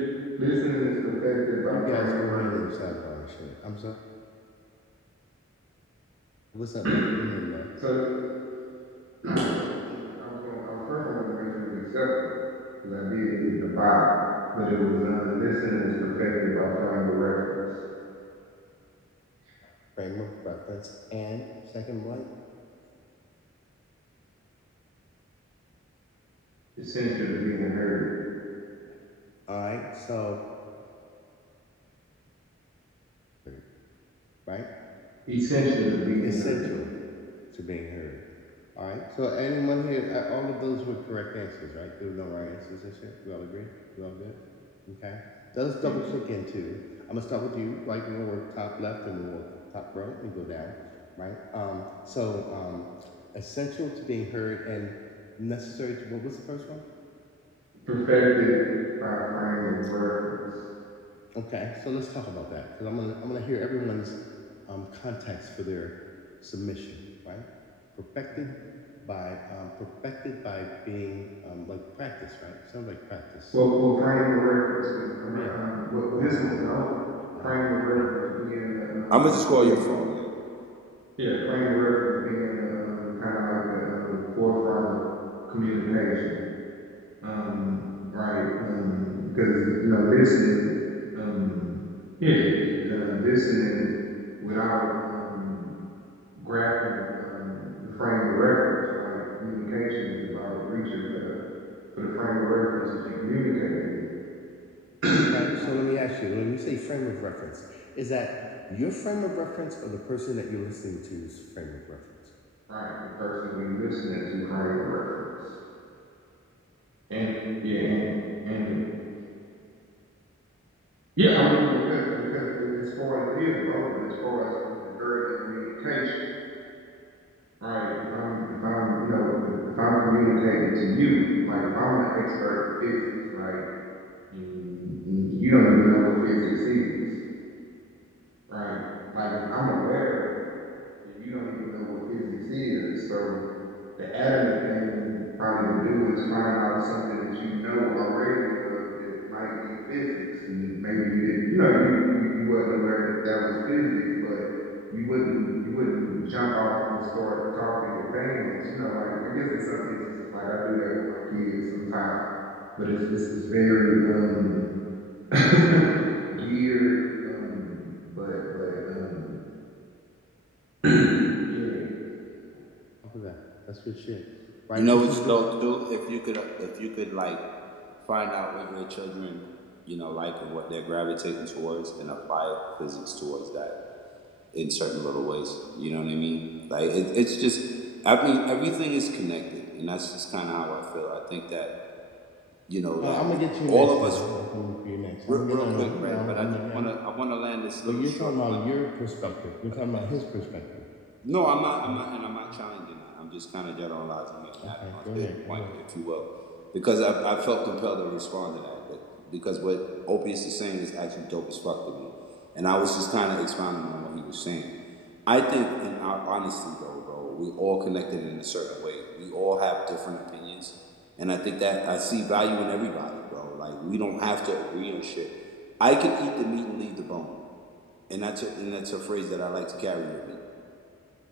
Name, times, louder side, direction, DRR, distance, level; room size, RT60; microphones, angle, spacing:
voice 1, 0.4-2.7 6.8-7.1 7.8-8.0 9.2-12.2 12.8-14.1 14.5-17.6 26.8-28.1 35.3-36.7 45.8-45.9 57.9-58.6 59.0-60.3 73.5-76.9 77.4-79.8 81.2-85.0 85.5-86.4 87.2-87.8 88.1-90.7 91.1-91.8 92.2-93.9 94.4-95.7 96.4-101.3 101.9-104.1 105.0-105.3 105.6-105.7 112.7-115.2 117.1-117.3 117.6-118.1 118.4-118.7 121.2-124.5 124.8-126.2 127.6-133.0 133.3-133.6 134.3-137.0 138.5-138.8 139.1-140.5 141.0-143.4 144.0-154.4 154.9-162.2 162.8-164.7 165.3-165.9 166.3-169.3 170.8-171.1 171.5-171.8, equal, 85° right, -8 dB, 1.7 m, -25 dB
voice 2, 1.6-4.0 6.5-7.7 19.6-22.3 29.5-30.4 33.5-33.6 34.5-34.7 36.2-36.9 37.5-38.2 38.8-43.7 44.0-44.4 44.9-45.2 45.5-46.8 47.1-49.5 49.7-50.7 51.2-54.9 55.4-56.8 61.3-64.2 64.7-65.9 66.4-67.0 67.2-67.5 68.0-68.5 69.0-73.6 75.3-75.6 76.1-76.7 77.3-78.1 105.3-112.0 173.0-173.4 173.7-174.2 174.7-175.4 193.0-197.0 197.9-200.7 201.9-202.0 202.5-202.6 204.6-205.8, left 3 dB, 30° left, 3 dB, 0.4 m, -33 dB
voice 3, 79.1-80.4 174.8-177.4 178.1-179.4 179.9-183.8 184.5-186.4 186.7-187.8 188.0-191.7 192.7-193.4 193.7-194.2 195.3-196.5 196.7-198.6 200.0-200.1 201.2-206.2 206.7-209.0 209.3-209.8 210.1-212.1 212.5-214.7 215.3-220.7 221.2-225.3 225.8-227.4 228.1-230.4, right 2 dB, 30° right, 5 dB, 0.4 m, -28 dB
8.8 x 7.9 x 4.9 m, 2.6 s
head